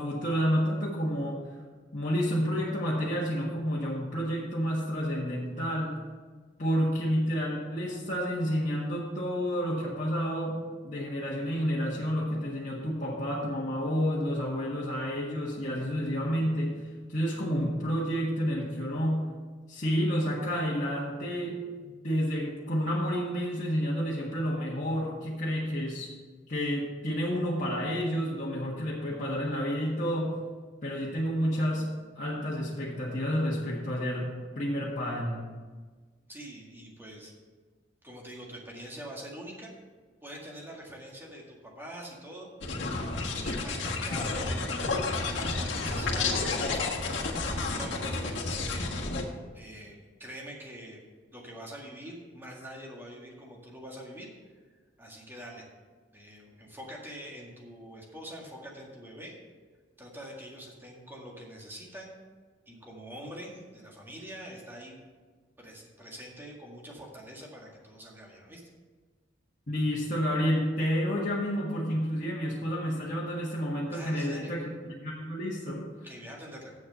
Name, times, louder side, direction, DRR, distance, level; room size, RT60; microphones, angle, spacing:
voice 1, 0.0-1.4 1.9-5.9 6.6-16.8 17.1-19.2 19.7-26.1 26.5-30.4 30.8-31.9 32.1-35.4 69.7-74.6 75.0-75.8, equal, 45° left, -7 dB, 1.5 m, -30 dB
voice 2, 36.3-37.3 38.0-39.7 40.2-42.5 43.2-44.6 44.9-49.2 49.5-51.0 51.3-54.3 54.5-54.6 55.0-55.6 56.1-59.4 60.0-62.1 62.7-65.0 65.6-68.6 73.8-74.5 76.0-76.7, equal, 10° right, -2 dB, 1.8 m, -45 dB
sound 1, 42.6-49.2, left 3 dB, 85° left, 1.4 m, -31 dB
7.9 x 6.5 x 6.7 m, 1.4 s
head